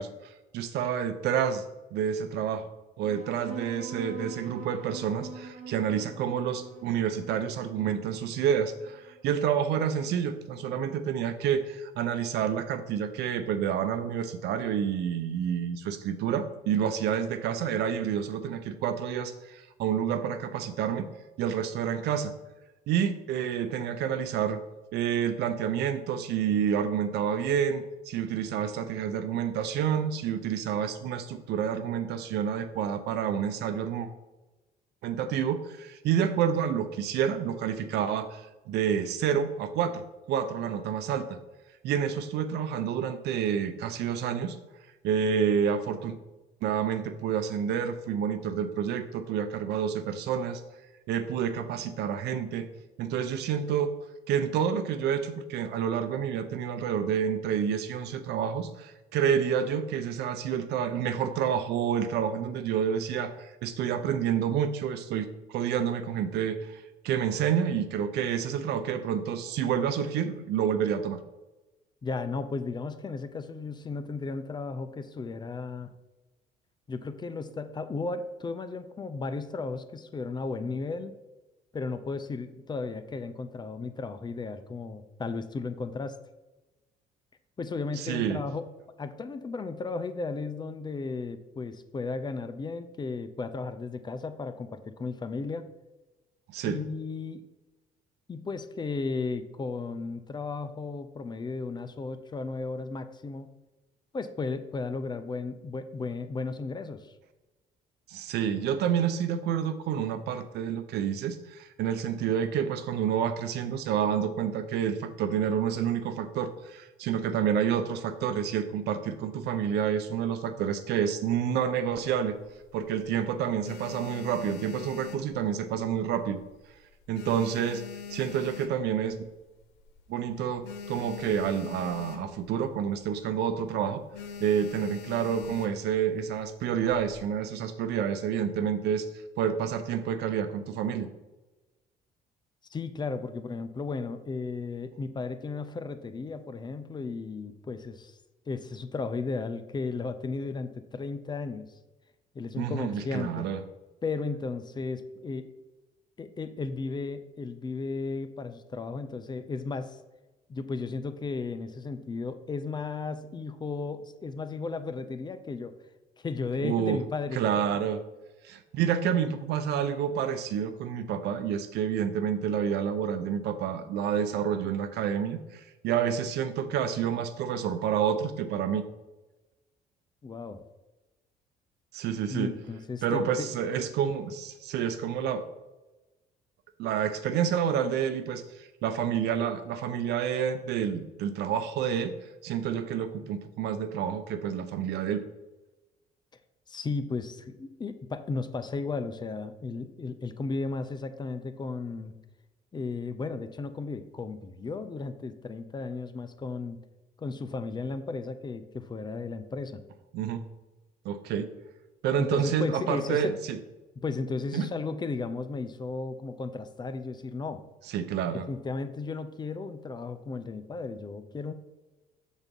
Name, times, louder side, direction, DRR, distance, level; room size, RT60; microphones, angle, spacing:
voice 1, 0.0-1.6 1.9-2.7 3.0-21.1 21.4-22.3 22.9-24.6 24.9-34.1 35.0-41.4 41.8-44.6 45.0-46.2 46.6-50.6 51.1-52.7 53.0-53.9 54.3-71.2 88.0-88.4 96.5-96.8 108.1-122.3 122.7-126.4 127.1-127.8 128.1-129.2 130.1-134.0 134.4-139.1 139.4-141.1 152.6-153.6 166.6-167.0 167.3-168.0 168.4-178.8 181.9-182.5 183.0-185.5 186.8-192.1 192.4-195.2 210.1-210.4 211.0-211.5 212.0-213.6 214.5-214.7 217.9-218.5, right 8 dB, 80° right, 11 dB, 0.7 m, -29 dB
sound 1, 3.0-10.0, right 4 dB, 45° right, 1.5 m, -44 dB
voice 2, 72.0-75.9 76.9-81.1 81.7-86.2 87.6-88.7 89.0-95.7 96.6-97.4 98.3-103.5 104.1-107.1 142.7-148.2 148.5-151.7 152.3-153.5 154.0-155.5 156.2-160.0 160.5-165.8 166.2-167.6 180.2-180.6 182.3-183.6 196.7-202.1 202.7-206.8 207.2-209.8 212.2-213.4 214.0-217.6 218.5-221.5, left 4 dB, 25° left, 10 dB, 0.6 m, -35 dB
sound 2, 122.3-123.1 123.5-125.9 126.2-126.6 126.9-129.1 129.6-129.7 129.9-130.0 130.3-132.5 132.8-133.1 133.4-133.7 134.1-136.0 136.7-137.3, left 6 dB, 90° left, 1.0 m, -42 dB
7.3 x 4.1 x 5.3 m, 1.1 s
cardioid pair, 110°, 17 cm